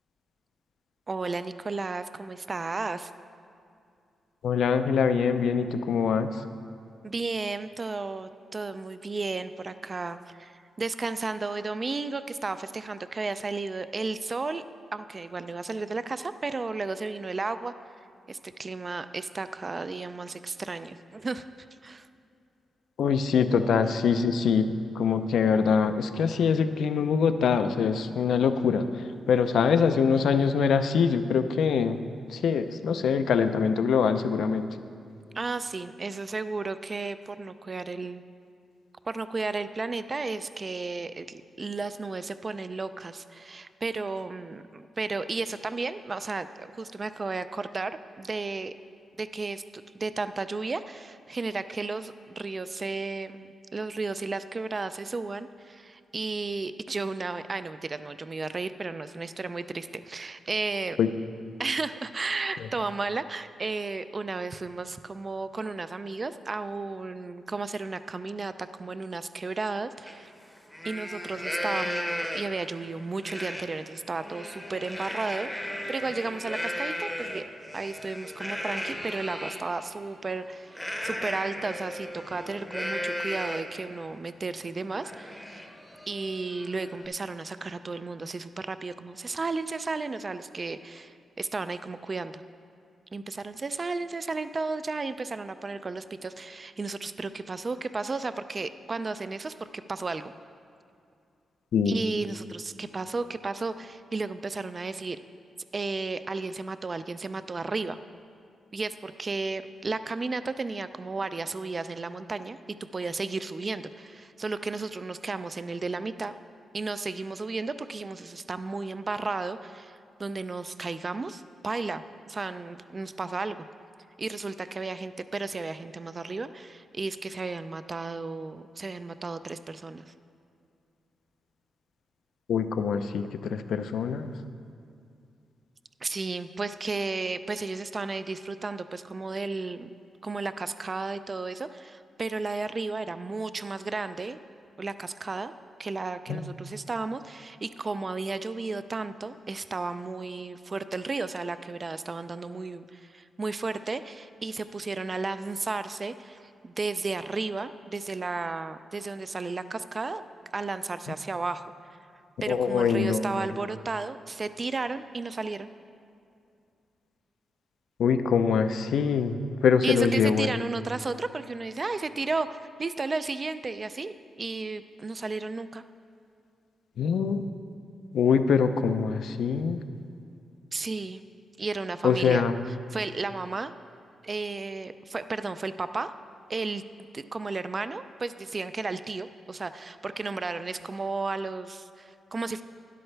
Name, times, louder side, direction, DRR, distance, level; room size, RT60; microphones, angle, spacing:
voice 1, 1.1-3.1 7.0-14.6 14.9-17.7 18.3-21.4 21.8-22.1 35.3-38.2 39.1-48.7 49.2-49.6 49.9-61.0 61.6-70.3 70.8-77.4 77.7-85.7 86.1-92.4 93.1-100.3 101.9-105.2 105.7-108.0 108.7-112.6 112.9-116.3 116.7-123.6 124.2-130.1 136.0-139.9 140.2-144.4 144.8-145.5 145.8-160.2 160.5-161.6 161.9-162.0 162.4-165.7 169.8-175.8 180.7-181.2 181.6-182.4 182.9-183.7 184.2-186.1 186.5-186.8 187.1-192.6, right 3 dB, 25° right, 12 dB, 0.3 m, -33 dB
voice 2, 4.4-6.4 23.0-32.0 32.3-34.7 61.0-61.1 101.7-102.0 132.5-134.4 146.3-146.4 162.5-163.5 168.0-170.6 177.0-177.4 178.1-179.8 182.0-182.6, left 6 dB, 75° left, 9 dB, 0.5 m, -24 dB
Livestock farm animals working animals, 70.1-70.2 70.6-72.7 73.2-73.7 74.1-79.6 80.7-83.8 84.2-84.3 84.7-87.1, equal, ahead, 0.7 m, -35 dB
12.5 x 11.5 x 3.3 m, 2.5 s
wide cardioid pair, 160°, 0 cm